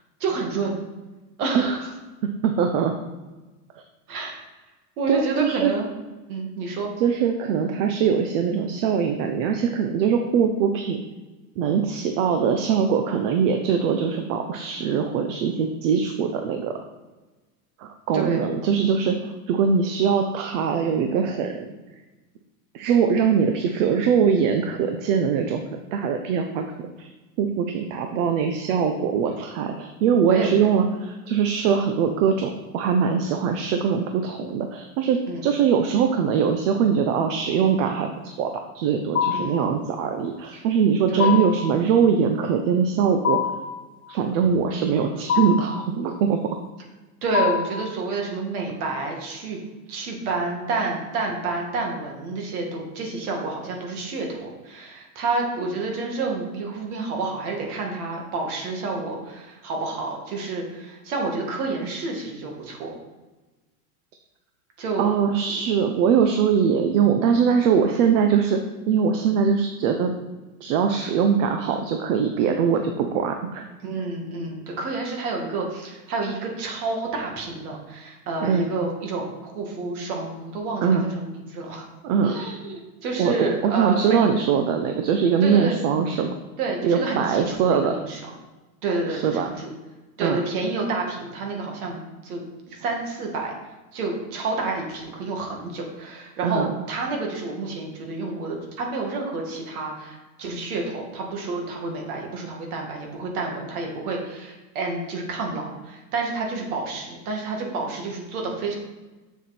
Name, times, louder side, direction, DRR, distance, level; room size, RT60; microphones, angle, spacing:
voice 1, 0.2-0.8 1.4-1.9 4.1-4.4 5.0-5.9 6.3-6.9 18.1-18.5 30.2-30.7 35.3-35.4 39.3-39.6 40.5-40.6 41.1-41.4 47.2-49.6 49.9-63.0 64.8-65.0 73.8-81.9 82.2-84.3 85.4-85.8 86.6-88.2 88.8-89.7 90.2-92.4 92.7-93.5 93.9-108.8, right 3 dB, 75° right, 1 dB, 2.4 m, -29 dB
voice 2, 2.4-2.9 5.1-5.7 7.0-11.0 11.6-16.7 17.8-21.7 22.7-25.6 25.9-27.1 27.4-43.4 44.1-46.4 65.0-68.6 68.9-70.1 70.6-73.6 78.4-78.7 80.8-81.1 82.0-82.3 83.2-86.3 86.8-87.9 89.1-89.5 90.2-90.4 96.4-96.8, right 6 dB, 55° right, 5 dB, 0.9 m, -22 dB
sound 1, 39.1-39.6 41.2-41.7 43.2-43.7 45.3-45.8 47.3-47.8, left 8 dB, 25° left, 1.5 m, -24 dB
7.4 x 7.1 x 4.3 m, 1.2 s
supercardioid pair, 140°, 44 cm